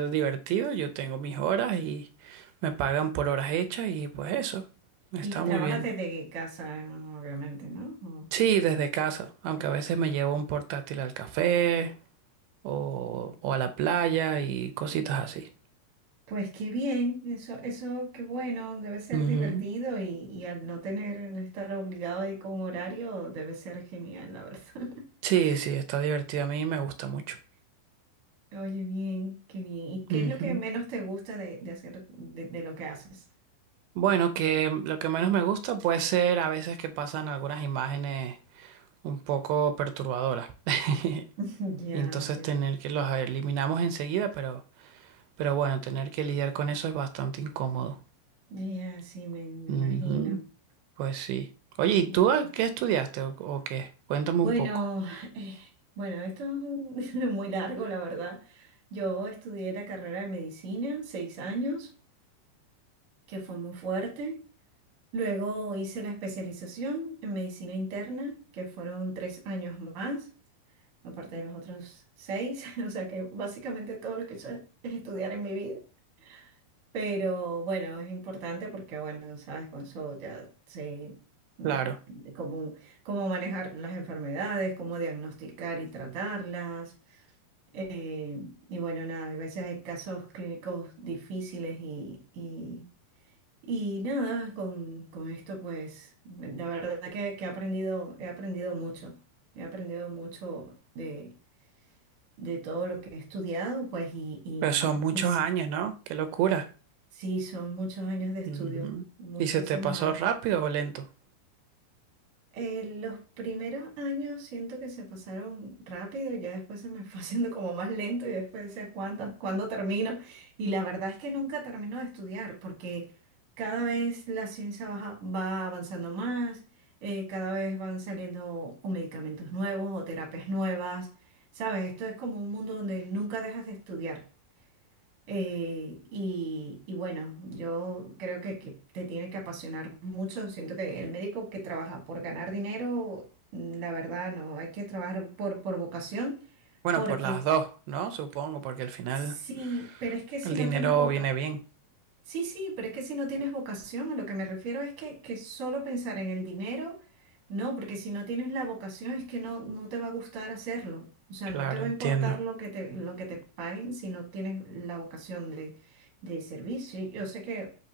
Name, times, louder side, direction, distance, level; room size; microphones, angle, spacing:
voice 1, 0.0-4.6 5.1-5.9 8.3-11.9 12.6-15.5 19.1-19.7 25.2-27.4 30.1-30.6 34.0-38.8 39.0-41.2 41.9-45.0 45.4-48.0 49.7-50.4 51.0-51.5 51.8-54.7 81.6-82.0 104.6-106.7 108.5-109.0 109.4-111.1 146.8-149.4 150.4-151.6 161.5-162.4, right 8 dB, 85° right, 2.5 m, -28 dB
voice 2, 5.2-8.3 16.3-25.1 25.5-25.7 28.5-33.2 41.4-42.6 48.5-50.4 52.1-52.2 54.4-55.7 56.0-61.9 63.3-64.5 65.1-70.3 71.0-75.8 76.2-76.5 76.9-81.2 81.6-81.8 82.1-87.2 87.7-92.8 93.6-99.2 99.5-101.3 102.4-105.2 107.1-108.9 109.2-110.1 112.5-123.1 123.6-126.6 127.0-131.1 131.5-134.3 135.3-146.4 146.9-147.4 149.2-151.3 152.3-157.0 157.5-167.7, right 2 dB, 60° right, 1.4 m, -35 dB
6.6 x 2.7 x 2.8 m
omnidirectional pair, 4.4 m